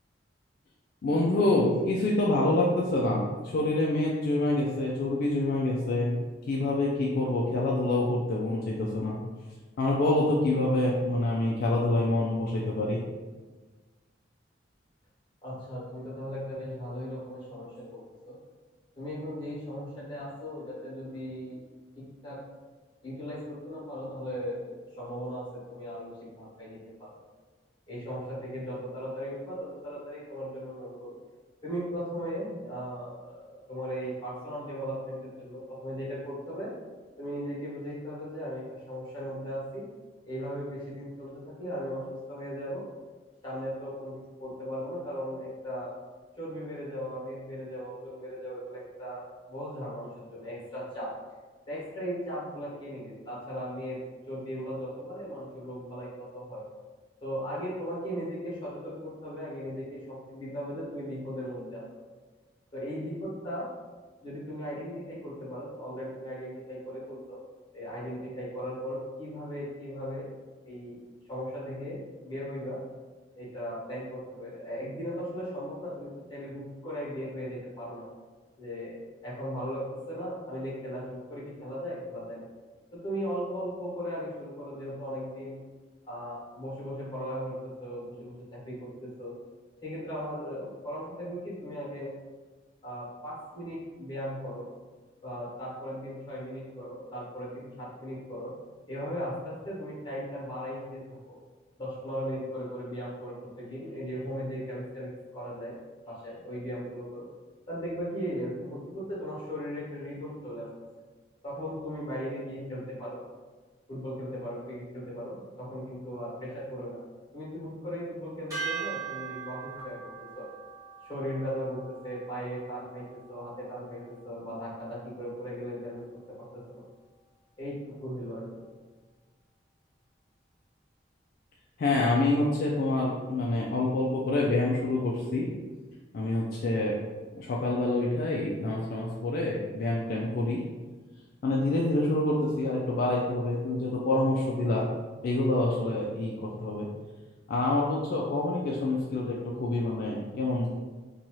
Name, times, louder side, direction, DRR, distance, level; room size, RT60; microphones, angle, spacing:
voice 1, 1.0-6.1 6.5-9.2 9.8-13.0 131.8-135.5 136.1-137.0 137.3-140.6 141.4-144.9 145.2-146.9 147.5-150.7, left 2 dB, 55° left, -3 dB, 0.3 m, -27 dB
voice 2, 15.4-18.4 19.0-21.6 22.0-22.4 23.0-27.2 27.9-31.1 31.6-36.7 37.2-39.9 40.2-42.8 43.4-45.9 46.4-49.2 49.5-51.1 51.7-54.0 54.3-56.6 57.2-61.8 62.7-63.7 64.2-67.4 67.7-70.3 70.6-71.0 71.3-72.8 73.4-78.1 78.6-82.4 82.9-85.6 86.0-89.3 89.8-92.1 92.8-94.7 95.2-98.5 98.9-101.4 101.8-105.7 106.0-107.3 107.7-110.7 111.4-113.2 113.9-117.0 117.3-120.4 121.0-126.0 126.7-126.8 127.6-128.6, equal, 25° left, -7 dB, 1.2 m, -37 dB
sound 1, 118.5-124.8, right 6 dB, 15° right, 1.1 m, -41 dB
2.7 x 2.3 x 2.9 m, 1.3 s
head